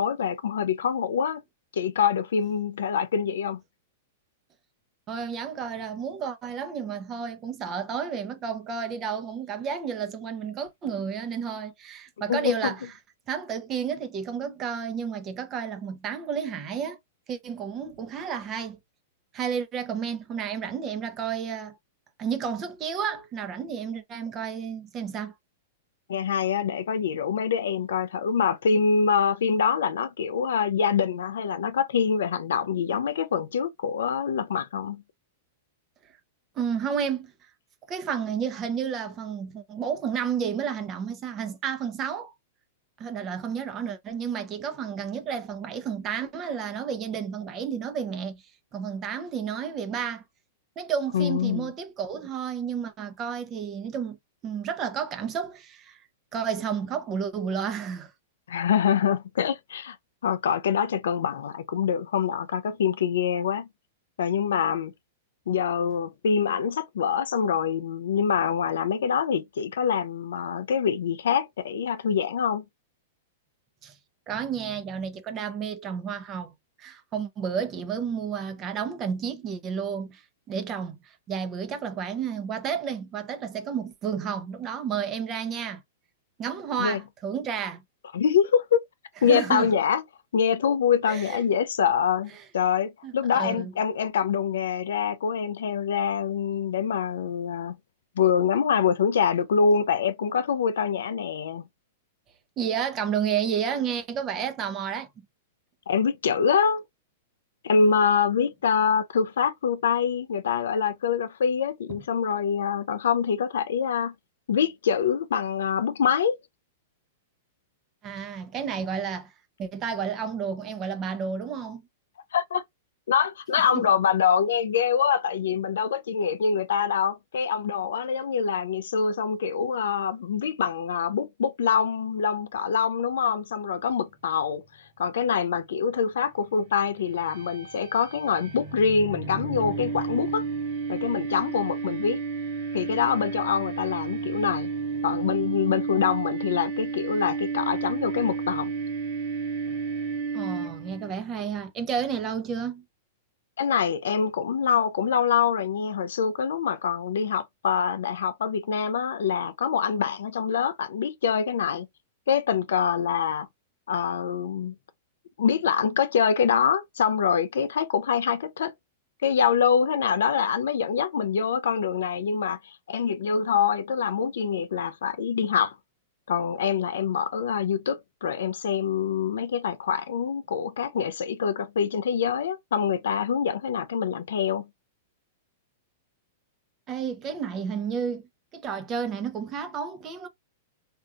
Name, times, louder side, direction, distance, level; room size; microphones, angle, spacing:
voice 1, 0.0-1.4 1.7-3.6 12.3-12.7 26.1-35.0 51.1-51.7 58.5-60.0 60.2-63.7 64.2-64.9 65.5-72.6 86.8-87.0 88.1-88.8 89.2-90.0 90.3-97.8 98.2-101.6 105.9-106.8 107.6-114.1 114.5-116.4 122.3-122.6 123.1-134.6 135.0-140.4 140.9-142.2 142.7-144.7 145.0-148.7 153.6-161.9 162.3-163.5 163.9-164.7 165.4-168.7 169.2-175.7 176.3-184.6, left 7 dB, 80° left, 0.4 m, -25 dB
voice 2, 5.1-12.8 13.3-17.0 17.3-18.8 19.3-21.8 22.2-25.3 36.6-37.3 37.9-42.3 43.0-48.4 48.7-50.2 50.8-54.2 54.4-56.0 56.3-58.1 73.8-73.9 74.3-76.5 76.8-80.2 80.5-85.8 86.4-87.8 89.3-89.7 91.1-91.4 93.0-93.7 102.6-105.1 118.0-119.3 119.6-121.8 123.7-123.8 150.3-152.8 186.9-188.3 188.5-190.3, right 7 dB, 30° right, 0.7 m, -31 dB
sound 1, 137.1-151.1, right 5 dB, 60° right, 1.2 m, -32 dB
3.5 x 2.6 x 2.4 m
hypercardioid pair, 125°, 0 cm